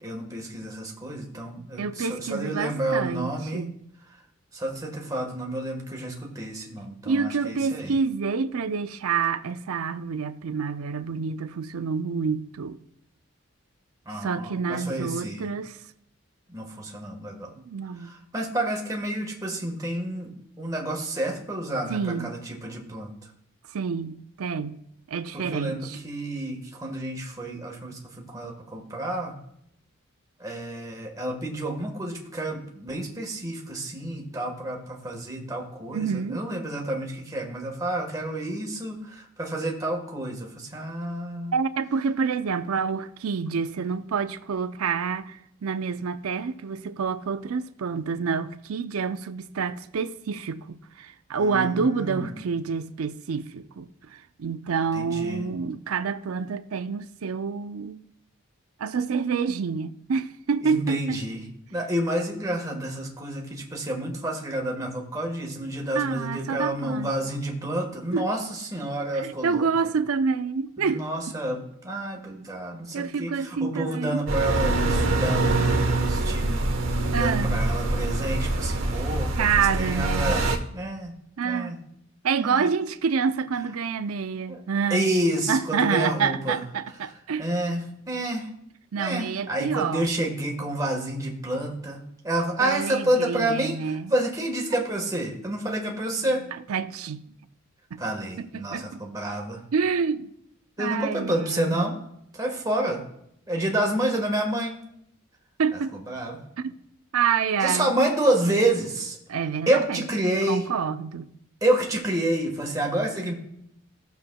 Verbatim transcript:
Eu não pesquiso essas coisas, então eu, Eu só, só de pesquiso eu lembrar o nome, bastante. só de você ter falado o nome, eu lembro que eu já escutei esse nome. E Então o que acho que eu é esse aí. pesquisei para deixar essa árvore, a primavera bonita, funcionou muito. Só que Ah, mas só nas esse outras, não funciona legal. não. Mas parece que é meio tipo assim, tem um negócio certo pra usar, né, pra cada Sim, tipo de planta. sim, tem. É Porque eu lembro diferente. que, que quando a gente foi, a última vez que eu fui com ela pra comprar, é, ela pediu alguma coisa, tipo, que era bem específica, assim, e tal, pra, pra fazer tal coisa. Eu não Uhum. lembro exatamente o que que era, mas ela falou, ah, eu quero isso pra fazer tal coisa. Eu falei assim, ah, É porque, por exemplo, a orquídea, você não pode colocar na mesma terra que você coloca outras plantas. Na orquídea é um substrato específico. O adubo da hum, orquídea é específico. entendi. Então, cada planta tem o seu, a sua cervejinha. Entendi. Na- E o mais engraçado dessas coisas é que, tipo assim, é muito fácil agradar minha avó por causa disso. No dia das mães eu Ah, dei só pra dá ela uma- um planta. vasinho de planta. Nossa senhora, ela ficou Eu louca. gosto também. Nossa, ai, obrigado, não sei Eu o fico quê. assim O povo dando também. pra ela isso, dando, tipo, dando pra Ah, ela presente, tipo assim, roupa, cara, festejando é. ela. É, Ah, é. é igual a gente criança quando ganha meia. É Ah. isso, quando ganha roupa. É, é, Não, meia é. é Aí quando eu pior. cheguei com um vasinho de planta, ela falou, Que ah, essa planta é pra alegria, mim? né? Eu falei, assim, quem disse que é pra você? Eu não falei que é pra você. Ah, tadinha. Falei, nossa, ela ficou brava. Eu não comprei Ai, planta pra você, ai. não. Sai fora. É dia das mães, é da minha mãe. Ela ficou brava. Ai, Você é sua ai. mãe duas vezes. É Eu que te verdade. criei. Concordo. Eu que te criei. Eu falei assim, agora você que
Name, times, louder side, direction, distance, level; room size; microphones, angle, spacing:
voice 1, 0.0-3.7 4.5-8.0 14.0-15.5 16.5-17.5 18.0-20.3 20.6-23.1 25.3-29.4 30.4-41.5 51.4-52.3 54.9-55.5 60.6-69.7 70.8-76.7 77.1-80.4 80.7-81.1 81.4-81.8 82.4-82.7 84.5-84.6 84.9-86.6 87.4-88.5 89.0-96.4 98.0-99.6 100.8-101.9 102.3-103.0 103.5-104.8 105.7-106.4 107.6-109.2 109.7-110.7 111.6-113.3, right 1 dB, 15° right, 1.3 m, -29 dB
voice 2, 1.8-3.7 7.1-12.8 14.2-15.8 17.7-18.1 21.9-22.4 23.7-26.0 35.9-36.4 41.5-58.1 58.8-61.2 65.9-67.1 68.1-68.3 69.1-71.0 72.9-74.2 77.1-77.6 79.4-80.3 81.4-81.8 82.2-85.1 85.5-87.4 88.9-90.1 92.6-94.1 96.2-96.4 96.7-97.3 97.9-98.0 98.4-99.0 99.7-100.3 100.8-101.9 105.6-105.9 106.6-106.8 107.1-107.9 109.3-110.0 110.5-111.3 113.2-113.3, right 5 dB, 90° right, 0.5 m, -28 dB
sound 1, 74.3-80.6, right 2 dB, 75° right, 1.0 m, -24 dB
16.5 x 7.0 x 2.2 m
head